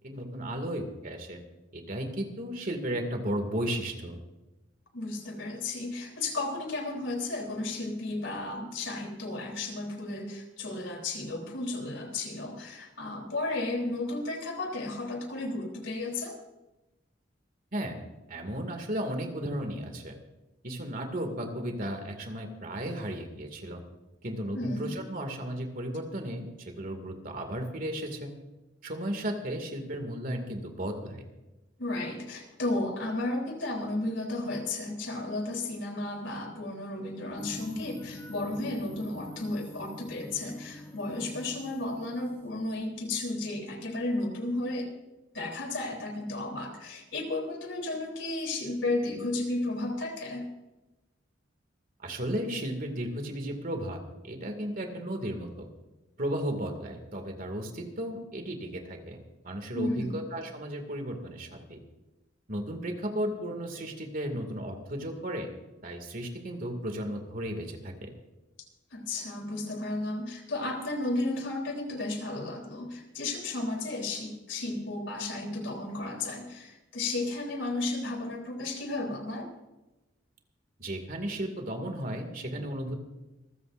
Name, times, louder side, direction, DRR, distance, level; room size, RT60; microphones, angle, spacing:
voice 1, 0.0-1.4 1.7-4.2 17.7-18.0 18.3-20.2 20.6-23.8 24.2-28.3 28.8-31.2 52.0-55.7 56.2-59.2 59.4-61.8 62.5-65.5 65.8-68.1 80.8-83.0, right 1 dB, 50° right, 5 dB, 2.3 m, -34 dB
voice 2, 4.9-16.4 24.5-24.9 31.8-44.9 45.3-50.5 59.7-60.2 68.9-79.5, left 2 dB, 75° left, 3 dB, 3.6 m, -33 dB
sound 1, 37.4-42.7, left 1 dB, 10° left, 1.1 m, -44 dB
26.5 x 15.0 x 2.6 m, 1.0 s
head